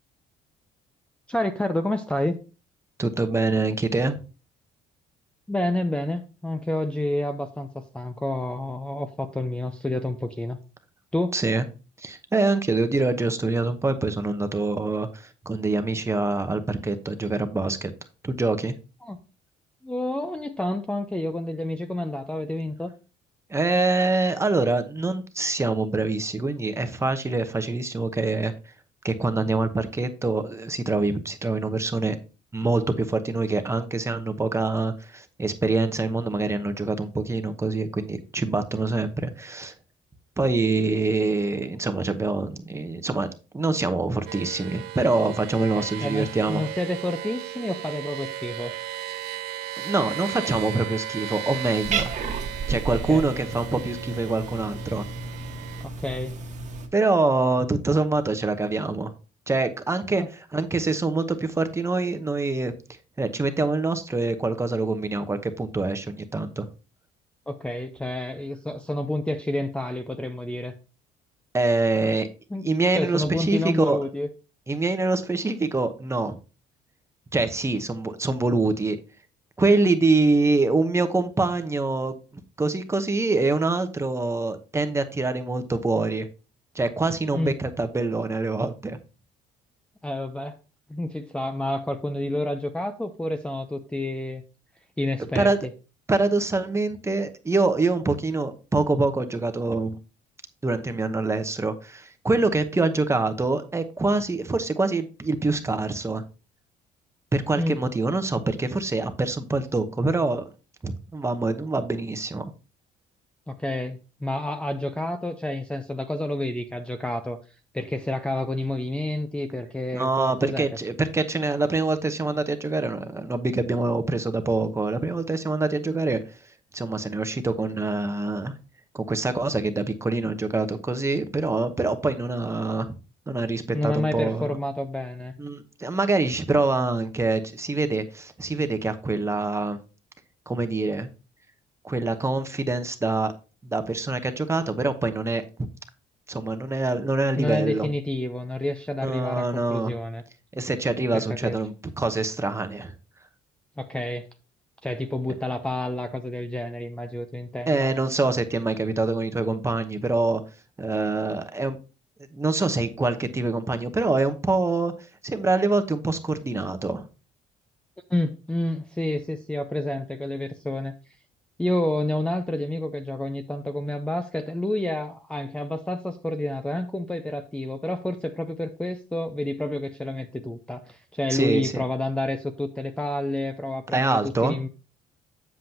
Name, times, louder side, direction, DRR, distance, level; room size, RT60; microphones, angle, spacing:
voice 1, 1.3-2.3 5.5-10.6 11.1-11.3 19.0-19.2 19.8-22.9 45.8-48.7 52.9-53.3 55.8-56.3 60.2-60.3 67.5-70.7 72.5-72.6 73.0-74.3 87.3-87.5 90.0-90.6 90.9-94.4 95.0-95.5 107.6-107.8 113.5-117.4 117.7-120.7 133.7-135.3 147.4-150.2 151.1-151.6 153.8-154.3 154.8-157.9 168.1-171.0 171.6-184.7, left 1 dB, 5° left, 8 dB, 0.6 m, -29 dB
voice 2, 3.0-4.2 11.3-11.6 12.0-17.9 18.2-18.7 23.5-28.5 29.0-32.2 32.5-39.7 40.4-46.7 49.8-52.1 52.7-55.0 56.9-59.1 59.5-62.7 63.2-66.7 71.5-72.3 72.6-74.0 74.7-76.4 77.3-79.0 79.6-82.1 82.6-86.3 86.7-89.0 95.3-95.7 96.1-100.0 100.6-106.2 107.3-110.5 110.8-112.5 119.9-126.4 126.7-128.6 128.9-132.9 133.3-134.5 135.4-139.8 140.5-141.1 141.8-143.3 143.6-145.7 146.3-147.9 149.0-149.9 150.5-152.9 157.7-160.4 160.8-161.8 162.3-164.9 165.2-167.0 181.3-181.8 183.9-184.6, right 3 dB, 15° right, 9 dB, 1.0 m, -25 dB
sound 1, 44.3-55.8, right 12 dB, 85° right, 0.7 m, -36 dB
Cat, 51.8-56.9, right 5 dB, 45° right, 1.5 m, -32 dB
7.6 x 7.5 x 2.9 m, 0.32 s
cardioid pair, 110°, 17 cm